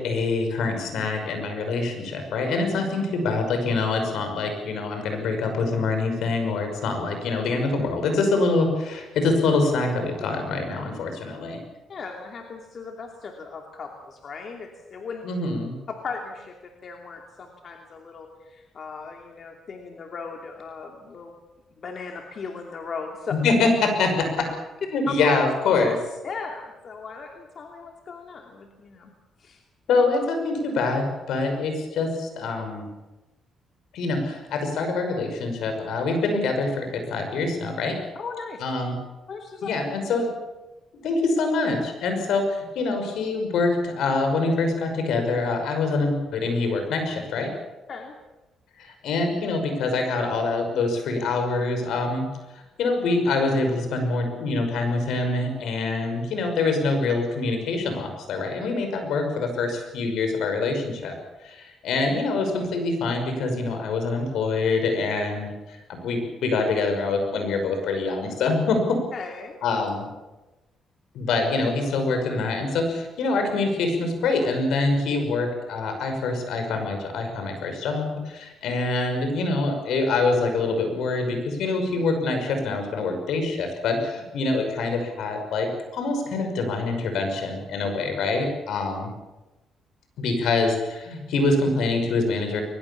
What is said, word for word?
a current snag in my relationship, right? And it's nothing too bad. Like, you know, it's not like, you know, I'm gonna break up with him or anything, or it's not like, you know, the end of the world. It's just a little it's just a little snag that we've got right now, unfortunately. Yeah, that happens to the best of the of couples, right? It's it wouldn't be Mhm. a partnership if there weren't sometimes a little, uh, you know, thing in the road, uh, little banana peel in the road. So, Yeah, of course. yeah. So why don't you tell me what's going on? What, you know? So it's nothing too bad, but it's just, um, you know, at the start of our relationship, uh, we've been together for a good five years now, right? Oh, nice. Um, yeah, and Congratulations. so thank you so much. And so, you know, he worked, uh, when we first got together, uh, I was unemployed and he worked night shift, right? Okay. And, you know, because I had all tho those free hours, um, you know, we I was able to spend more, you know, time with him and, you know, there was no real communication loss there, right? And we made that work for the first few years of our relationship. And, you know, it was completely fine because, you know, I was unemployed and, um, we we got together I was when we were both pretty young, so, Okay. um but, you know, he still worked in that, and so, you know, our communication was great, and then he worked, uh, I first I found my jo I found my first job, and, you know, eh, I was, like, a little bit worried because, you know, he worked night shift and I was gonna work day shift, but, you know, it kind of had, like, almost kind of divine intervention in a way, right? Um, because he was complaining to his manager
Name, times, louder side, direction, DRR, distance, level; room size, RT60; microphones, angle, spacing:
voice 1, 0.0-11.6 15.2-15.7 23.3-24.3 24.9-26.0 29.9-32.8 33.9-38.0 38.6-38.9 39.6-40.3 41.0-47.5 48.8-52.3 52.5-61.2 61.4-68.8 69.6-70.0 71.1-89.1 90.2-92.6, left 3 dB, 80° left, 5 dB, 5.9 m, -25 dB
voice 2, 11.9-15.3 15.9-21.4 21.7-23.3 26.2-29.1 29.4-29.6 38.1-38.6 39.3-39.7 47.9-48.1 69.1-69.6, left 5 dB, 50° left, 2 dB, 2.8 m, -37 dB
22.5 x 20.5 x 7.2 m, 1.1 s
cardioid pair, 90°, 0 cm